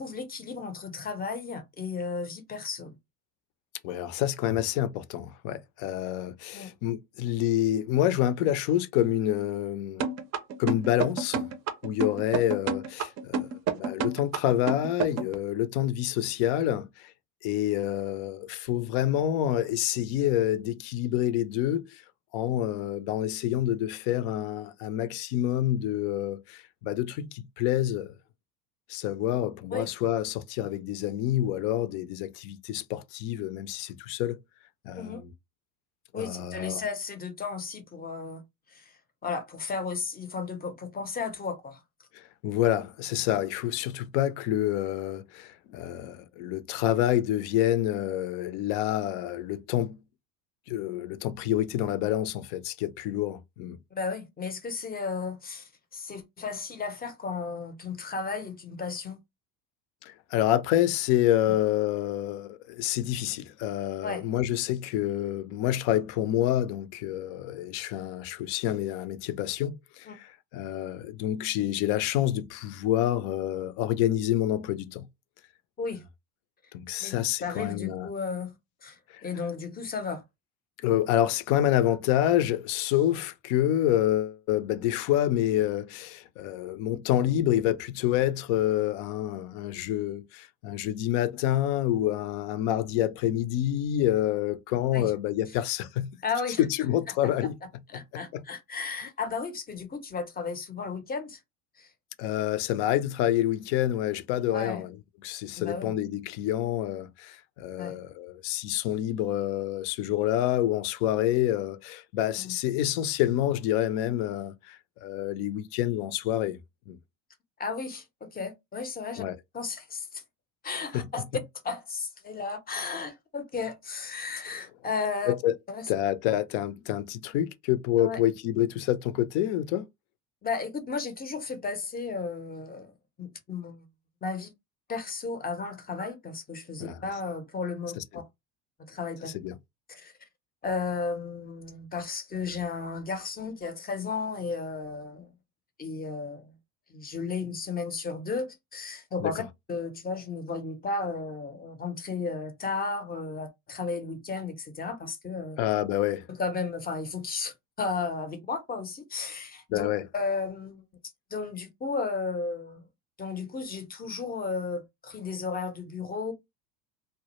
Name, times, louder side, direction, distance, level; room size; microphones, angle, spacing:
voice 1, 0.0-3.0 6.5-6.7 29.7-29.9 35.0-35.2 36.1-38.4 38.7-38.8 39.2-41.8 53.9-59.2 64.0-64.2 70.1-70.2 75.8-76.0 77.0-77.1 77.4-78.5 78.8-80.2 94.9-95.1 96.2-96.6 97.9-101.4 101.8-101.9 104.5-104.8 105.6-105.9 107.8-108.0 112.4-112.5 117.6-119.2 119.5-120.1 120.6-121.2 121.6-125.3 125.7-125.8 128.0-128.2 130.4-132.9 133.2-133.9 134.2-134.5 134.9-138.2 138.9-139.3 139.9-140.1 140.6-145.3 145.8-146.5 146.9-149.4 149.7-155.6 156.4-159.9 160.1-160.8 161.3-162.8 163.2-166.3, left 4 dB, 20° left, 0.5 m, -34 dB
voice 2, 3.8-10.1 10.6-11.5 11.8-17.1 17.4-22.0 22.3-28.1 28.9-34.4 34.8-35.3 36.1-36.8 42.1-50.0 50.7-53.8 60.0-75.1 76.7-78.1 80.8-96.1 96.6-97.6 97.9-98.4 102.2-116.6 116.9-117.0 119.2-119.4 120.9-121.1 124.5-124.7 125.3-125.5 125.9-129.8 136.8-137.0 138.0-138.1 139.2-139.5 149.2-149.4 155.6-156.3 159.7-160.1, left 12 dB, 65° left, 0.5 m, -28 dB
sound 1, 10.0-15.3, right 5 dB, 35° right, 0.4 m, -29 dB
2.2 x 2.0 x 2.9 m
supercardioid pair, 95°, 49 cm